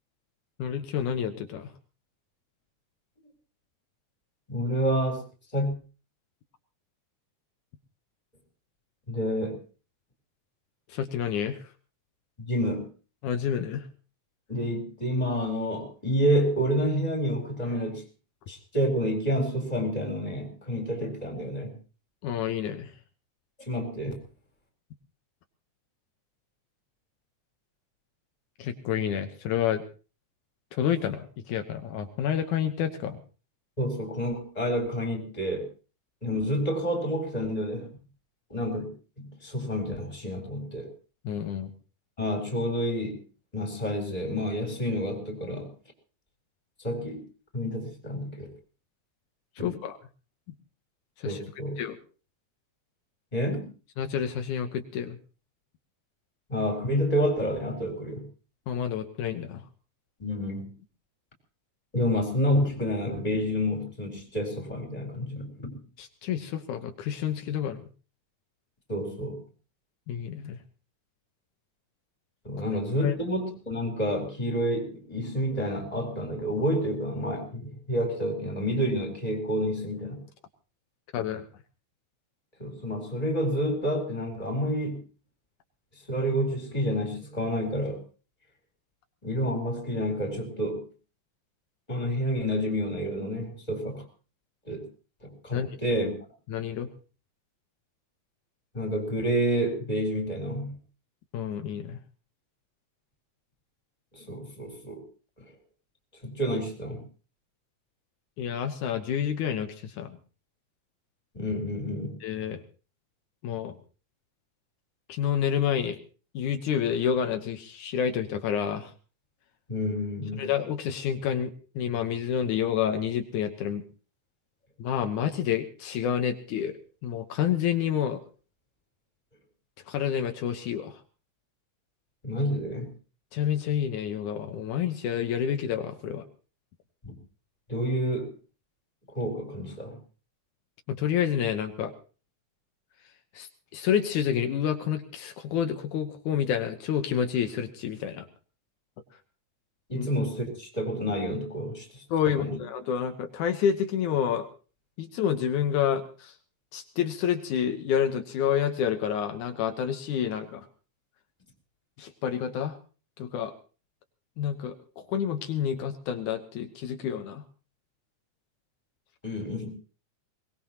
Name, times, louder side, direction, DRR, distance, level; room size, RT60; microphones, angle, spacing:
voice 1, 0.6-1.7 10.9-11.6 13.2-13.9 22.2-22.9 28.6-29.8 30.7-33.2 41.2-41.7 49.6-50.0 51.2-51.4 51.8-52.0 54.0-55.2 58.7-59.6 66.0-67.8 70.1-70.6 72.7-73.1 81.1-81.4 95.5-95.7 96.5-96.9 101.3-102.0 108.4-110.2 112.2-112.6 113.4-113.8 115.1-116.0 116.3-118.9 120.4-123.8 124.8-126.7 127.0-128.2 129.9-130.9 133.3-136.3 140.9-141.9 143.3-143.5 143.7-148.3 149.9-150.1 152.1-154.5 155.0-156.3 156.7-160.7 162.0-162.7 163.2-163.5 164.4-167.4, left 9 dB, 80° left, 7 dB, 2.5 m, -29 dB
voice 2, 4.5-5.2 5.5-5.7 9.1-9.6 12.4-12.9 14.5-18.0 18.5-21.8 23.7-24.2 33.8-35.7 36.2-37.9 38.5-38.9 39.2-40.9 42.2-43.2 43.5-45.7 46.8-47.2 47.5-48.5 49.6-49.7 51.2-51.8 53.3-53.7 56.5-58.2 60.2-60.7 61.9-65.7 68.9-69.4 72.4-80.2 82.6-85.0 86.1-88.0 89.2-90.8 91.9-94.0 94.7-94.8 95.2-96.1 98.7-100.8 104.1-105.0 105.4-105.5 106.2-107.0 111.3-112.2 119.7-120.5 132.2-132.9 137.0-137.2 137.7-138.3 139.1-140.0 149.9-152.6 169.2-169.7, equal, 10° left, 2 dB, 3.8 m, -29 dB
22.5 x 19.5 x 3.0 m, 0.35 s
omnidirectional pair, 3.5 m